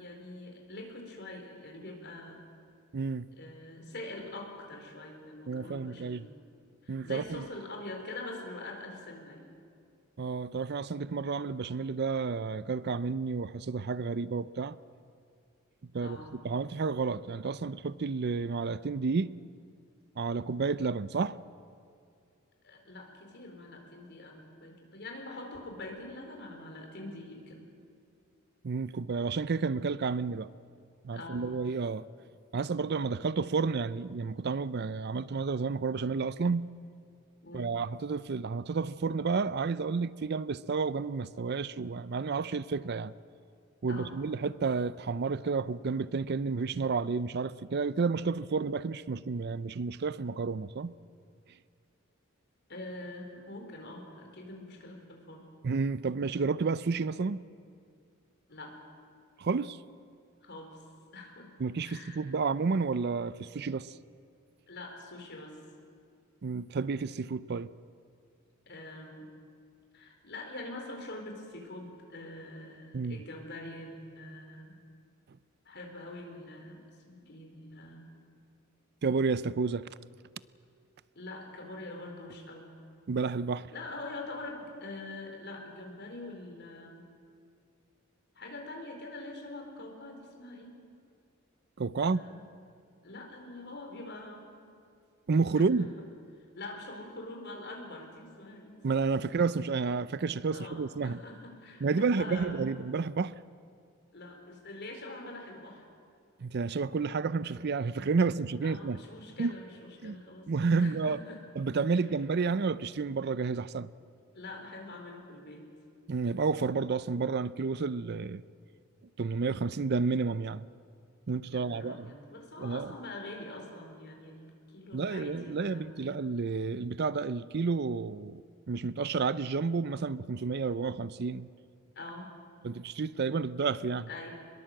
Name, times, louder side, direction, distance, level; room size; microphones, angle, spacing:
voice 1, 0.0-2.4 3.4-6.3 6.8-9.5 16.0-16.3 22.6-27.7 31.1-31.5 37.4-37.7 43.9-44.2 52.7-55.5 58.5-58.8 60.4-60.8 61.1-61.5 61.8-62.3 64.7-65.6 68.7-69.3 69.9-74.8 75.7-78.0 81.1-82.7 83.7-87.0 88.4-90.7 92.0-92.4 93.0-94.5 95.6-95.9 96.5-98.8 99.2-99.4 100.5-102.6 104.1-105.9 108.6-110.5 110.8-111.4 114.3-115.7 121.5-126.2 132.0-132.3 134.1-134.3, left 2 dB, 55° left, 4.2 m, -44 dB
voice 2, 2.9-3.3 5.5-6.2 6.9-7.4 10.2-14.8 15.9-19.4 20.2-21.4 28.6-30.5 31.0-32.1 32.5-36.7 37.5-43.1 43.8-50.9 55.6-57.4 59.4-59.8 61.6-63.9 66.4-67.7 72.9-73.2 79.0-79.9 83.1-83.7 91.8-92.2 95.3-95.9 98.8-101.2 101.8-103.4 106.4-109.0 109.4-109.5 110.0-110.2 110.5-111.2 111.6-113.9 116.1-118.4 119.2-120.7 121.3-122.1 122.6-122.9 124.9-128.4 128.7-131.5 132.6-134.1, right 4 dB, 50° right, 0.5 m, -31 dB
23.5 x 21.5 x 7.7 m
head